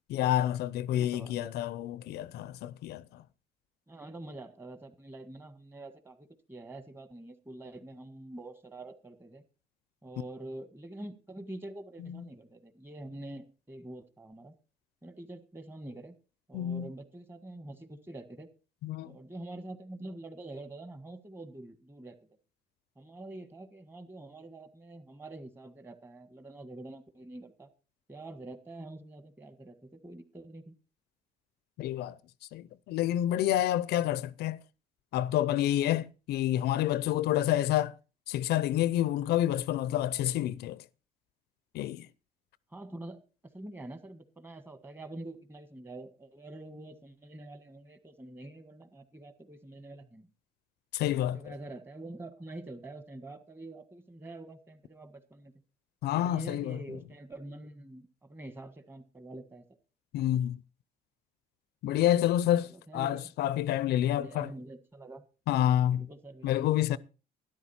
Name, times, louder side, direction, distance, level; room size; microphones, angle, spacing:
voice 1, 0.1-3.2 12.0-12.2 16.5-16.9 18.8-19.1 31.8-32.2 32.5-34.6 35.1-37.9 38.3-40.8 41.7-42.1 50.9-51.4 56.0-56.8 60.1-60.6 61.8-62.7 62.9-64.5 65.5-66.1 66.4-67.0, left 12 dB, 75° left, 0.6 m, -28 dB
voice 2, 0.9-1.6 3.9-9.4 10.0-14.5 15.0-16.1 16.5-18.5 19.0-22.2 22.9-27.7 28.1-30.7 42.7-43.2 43.5-50.3 51.1-55.5 56.2-59.6 62.7-63.3 64.1-65.2 65.5-67.0, right 2 dB, 15° right, 1.6 m, -46 dB
12.5 x 11.0 x 4.3 m
cardioid pair, 110°, 17 cm